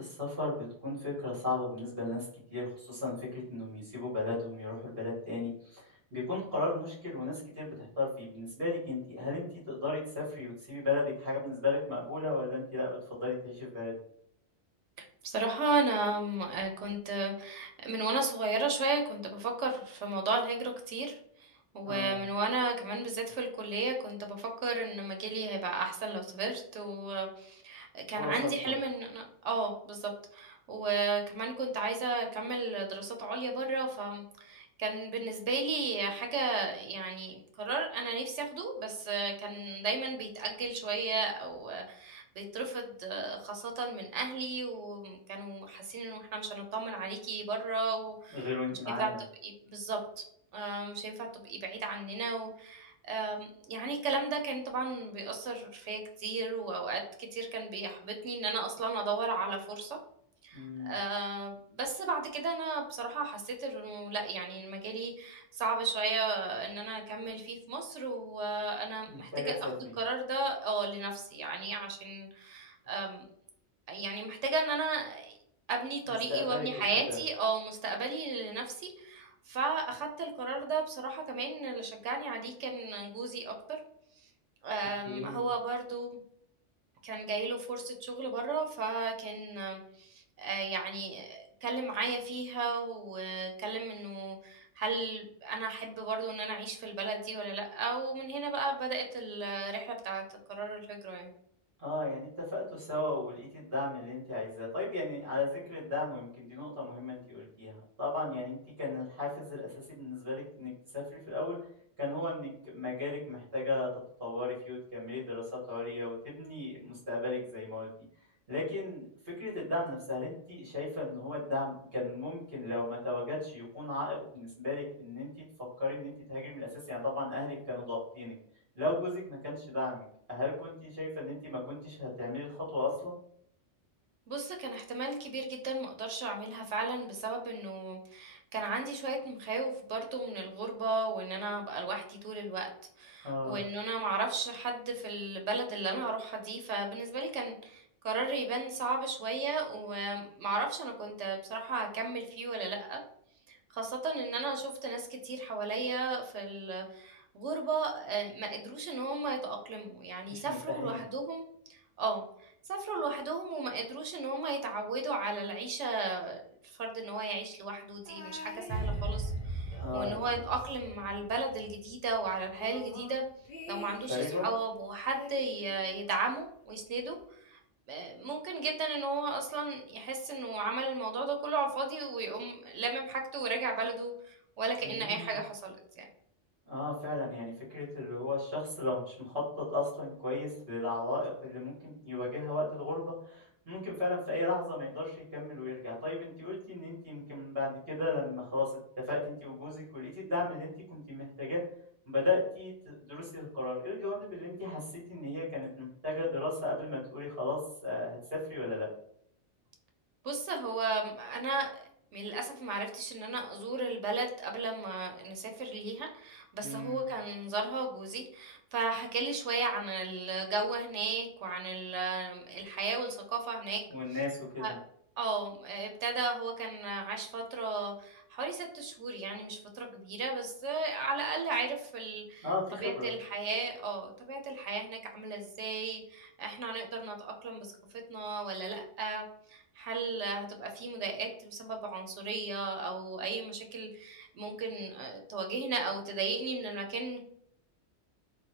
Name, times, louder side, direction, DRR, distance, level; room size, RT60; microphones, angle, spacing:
voice 1, 0.0-13.9 21.8-22.2 28.1-28.7 48.3-49.2 60.5-60.9 69.1-69.9 76.3-76.7 77.1-77.2 85.0-85.5 101.8-111.6 112.0-117.9 118.5-125.4 125.8-128.3 128.7-130.0 130.3-133.1 143.2-143.6 160.3-161.0 169.8-170.4 174.1-174.5 184.8-185.3 186.6-198.7 199.0-201.6 202.0-208.9 216.6-217.1 223.9-224.8 232.4-233.1, left 2 dB, 60° right, -7 dB, 1.6 m, -35 dB
voice 2, 15.0-48.5 48.9-49.1 49.4-50.0 50.5-60.0 60.4-69.7 70.0-73.3 73.9-75.3 75.7-83.8 84.6-86.2 87.0-100.2 100.5-101.3 134.3-142.7 143.0-153.0 153.5-161.4 161.7-166.4 166.8-173.2 173.7-177.6 177.9-186.0 210.2-211.8 212.1-223.8 224.6-224.7 225.2-232.5 232.8-237.7 238.1-239.2 239.5-247.2, right 3 dB, 85° right, 4 dB, 1.0 m, -35 dB
sound 1, 168.1-169.3 169.7-171.6 171.8-171.9 172.2-174.6 175.0-176.3 177.2-177.3, left 2 dB, 55° left, 0.7 m, -47 dB
sound 2, 168.7-171.9 172.1-172.4, right 2 dB, 10° left, 0.8 m, -37 dB
3.3 x 2.1 x 2.8 m, 0.68 s
omnidirectional pair, 1.2 m